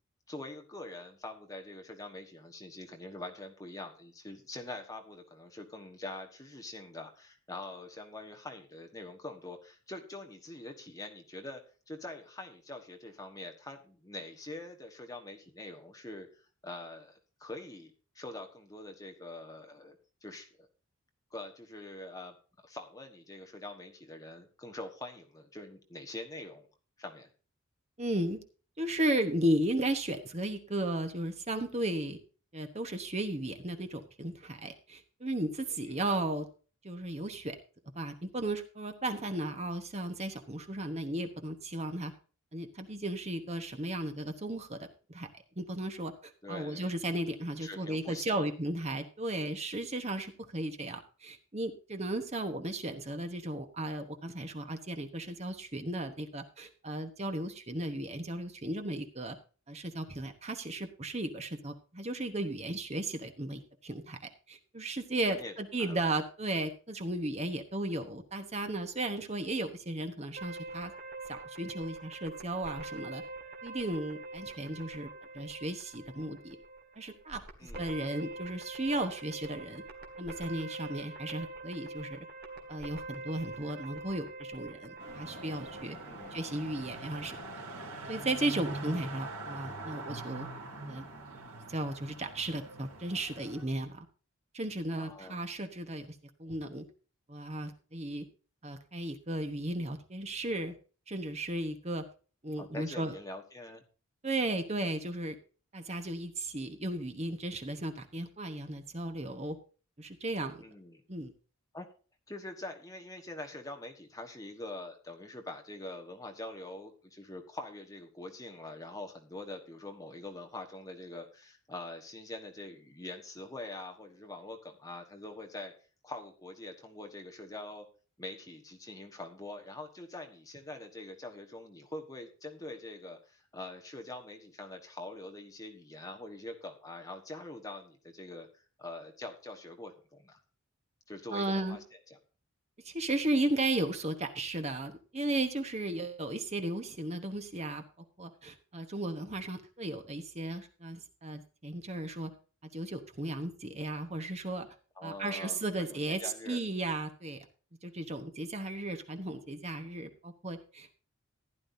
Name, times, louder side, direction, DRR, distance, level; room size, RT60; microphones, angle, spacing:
voice 1, 0.3-11.6 11.9-20.5 21.3-22.3 22.6-26.7 27.0-27.3 35.7-36.0 46.4-47.0 47.6-48.5 65.3-65.5 65.8-66.0 77.6-77.9 86.0-86.3 95.0-95.4 102.6-103.8 110.6-111.0 111.7-111.9 112.3-125.7 126.0-127.9 128.2-140.4 141.1-141.8 142.1-142.2 145.9-146.1 155.0-156.6, left 2 dB, 15° left, 4 dB, 1.3 m, -44 dB
voice 2, 28.0-28.4 28.8-32.2 32.5-36.5 36.8-37.6 37.9-42.1 42.5-45.3 45.6-59.4 59.7-64.2 64.5-70.9 71.3-73.2 73.6-75.1 75.3-76.6 77.0-79.8 80.2-82.3 82.7-86.0 86.3-87.4 88.1-90.5 90.9-91.1 91.7-94.1 94.5-96.8 97.3-98.3 98.6-100.7 101.1-102.0 102.4-103.2 104.2-105.4 105.7-109.6 110.0-110.6 111.1-111.3 141.3-141.8 142.8-147.8 148.2-152.3 152.7-154.7 155.0-157.4 157.8-161.0, right 1 dB, 30° right, 7 dB, 1.1 m, -35 dB
sound 1, 70.4-87.5, right 2 dB, 45° right, 2.2 m, -45 dB
sound 2, 85.0-93.6, right 2 dB, 85° right, 2.8 m, -43 dB
15.0 x 11.0 x 2.7 m, 0.37 s
head